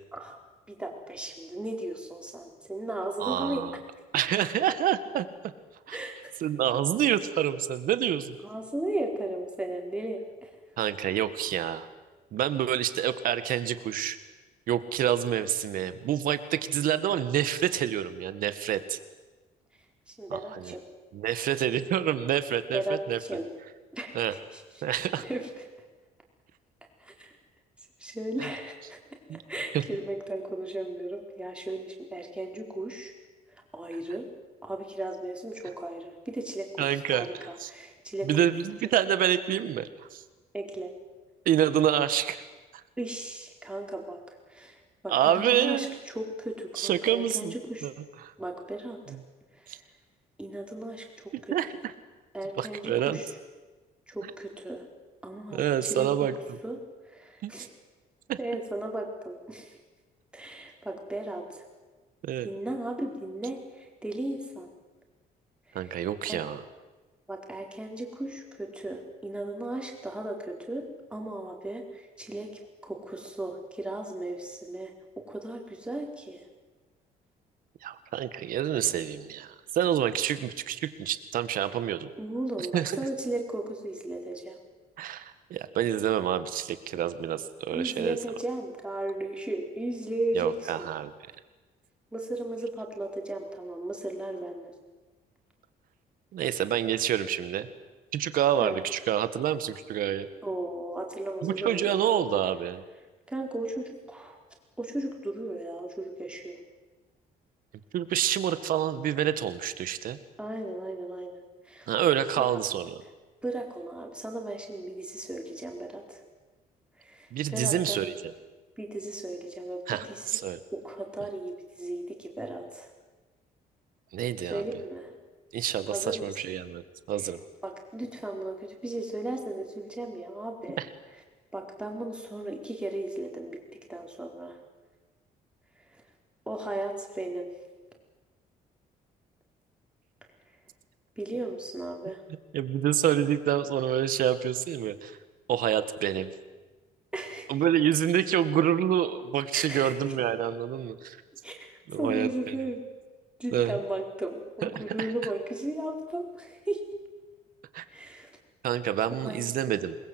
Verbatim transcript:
Ah, bir dakika şimdi ne diyorsun sen? Senin ağzından mı Aa. yakın? Senin ağzını yırtarım sen. Ne diyorsun? Ağzını yakarım senin deli. Kanka yok ya. Ben böyle işte yok erkenci kuş, yok kiraz mevsimi. Bu vibe'daki dizilerden var ya, nefret ediyorum ya nefret. Şimdi Ha, Berat'cığım, hani nefret ediyorum nefret nefret nefret. Berat'cığım. He. Şöyle gülmekten konuşamıyorum. Ya şöyle şimdi erkenci kuş ayrı. Abi kiraz mevsimi çok ayrı. Bir de çilek kokusu Kanka harika. Çilek bir de kokusu bir tane de ben ekleyeyim mi? ekle. İnadına aşk. İş kanka bak. Bak Abi inadına aşk çok kötü kanka. şaka Erkenci mısın? kuş. Bak Berat. İnadına aşk çok kötü. Bak Erkenci Berat. kuş çok kötü. Ama He, çilek sana baktım. kokusu. Evet sana baktım. Bak Berat. Evet. Dinle abi dinle. Deli insan. Kanka yok Er, ya. bak erkenci kuş kötü. İnadına aşk daha da kötü. Ama abi çilek kokusu, kiraz mevsimi o kadar güzel ki. Ya kanka gözünü seveyim ya. Sen o zaman küçük mü küçük küçüktün işte tam şey yapamıyordun. Oğlum bak sana çilek kokusu izleteceğim. Ya ben izlemem abi çilek kiraz biraz öyle şeyler izlemem. İzleteceğim kardeşim. Yok İzleyeceksin. abi. Mısırımızı patlatacağım tamam. Mısırlar benden. Neyse ben geçiyorum şimdi. Küçük ağa vardı küçük ağa hatırlar mısın küçük ağayı? Oo Bu hatırlamaz olur çocuğa ne muyum? oldu abi? Kanka o çocuk o çocuk duruyor ya. O çocuk yaşıyor. Çocuk bir şımarık falan bir velet olmuştu işte. Aynen aynen aynen. Ha, öyle kaldı Bırak, sonra. bırak onu abi. Sana ben şimdi bir dizi söyleyeceğim Berat. Bir dizi mi Berat ben söyleyeceğim? bir dizi söyleyeceğim ve bu Heh, dizi söyle. o kadar iyi bir diziydi ki Berat. Neydi abi? Söyleyeyim mi? İnşallah Hazır saçma bir şey mısın? gelmedi. Hazırım. Bak lütfen buna kötü bir şey söylersen üzüleceğim ya abi. Bak ben bunu sonra iki kere izledim bittikten sonra. O hayat benim. Biliyor musun abi? Ya bir de söyledikten sonra böyle şey yapıyorsun değil mi? O hayat benim. O böyle yüzündeki o gururlu bakışı gördüm yani anladın mı? O Sana hayat benim. üzülüyorum. Cidden Eh. baktım. O gururlu bakışı yaptım. Kanka ben bunu Ay. izlemedim.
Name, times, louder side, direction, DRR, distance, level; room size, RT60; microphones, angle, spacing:
voice 1, 0.7-3.7 5.9-6.2 8.4-10.5 20.2-20.8 22.7-23.5 23.9-24.6 25.2-25.6 27.0-27.3 28.0-33.1 33.7-34.3 34.6-36.8 37.1-37.3 37.7-38.3 40.5-40.9 43.0-44.2 44.5-44.8 45.0-47.9 48.4-49.2 50.4-51.6 52.3-53.3 54.1-54.8 55.2-56.3 56.6-56.8 57.1-57.7 58.4-59.8 60.3-61.6 62.4-64.7 65.7-66.4 67.3-72.5 72.8-76.4 82.2-84.6 87.7-90.9 92.1-94.7 98.6-98.8 100.4-102.2 103.3-104.4 104.8-106.6 110.4-111.9 112.4-112.6 113.4-116.2 117.0-118.1 118.8-120.3 120.7-122.9 124.5-125.2 125.9-126.4 127.6-130.8 131.5-133.6 133.9-134.5 136.5-137.5 141.2-142.2 147.1-147.5 149.5-149.9 151.4-152.8 153.4-156.8 157.9-158.3 159.2-159.8, right 1 dB, 5° right, 1 dB, 4.5 m, -36 dB
voice 2, 3.2-3.7 4.1-5.3 5.9-6.0 6.4-8.4 10.8-11.9 12.3-14.2 14.7-19.0 20.3-20.7 21.1-23.2 24.1-24.3 24.8-25.2 29.3-29.4 29.7-29.8 36.8-37.7 38.2-40.2 41.5-42.4 45.1-46.0 46.8-47.5 47.8-47.9 48.2-48.3 49.1-49.2 49.7-49.8 51.5-51.9 52.6-53.2 55.5-56.6 57.4-57.7 58.3-58.4 62.2-62.5 65.8-66.6 77.8-82.1 82.7-83.0 85.0-88.2 90.3-91.1 96.3-97.7 98.1-100.3 101.4-102.8 107.9-110.2 111.9-113.0 117.3-118.3 119.9-120.6 124.1-124.6 125.5-126.8 127.1-127.4 130.8-130.9 142.3-145.2 145.5-146.3 147.5-151.2 151.9-152.6 153.5-153.8 154.6-155.1 157.7-157.8 158.6-160.0, right 10 dB, 65° right, 12 dB, 1.7 m, -27 dB
27.5 x 21.0 x 8.2 m, 1.3 s
cardioid pair, 150°, 15 cm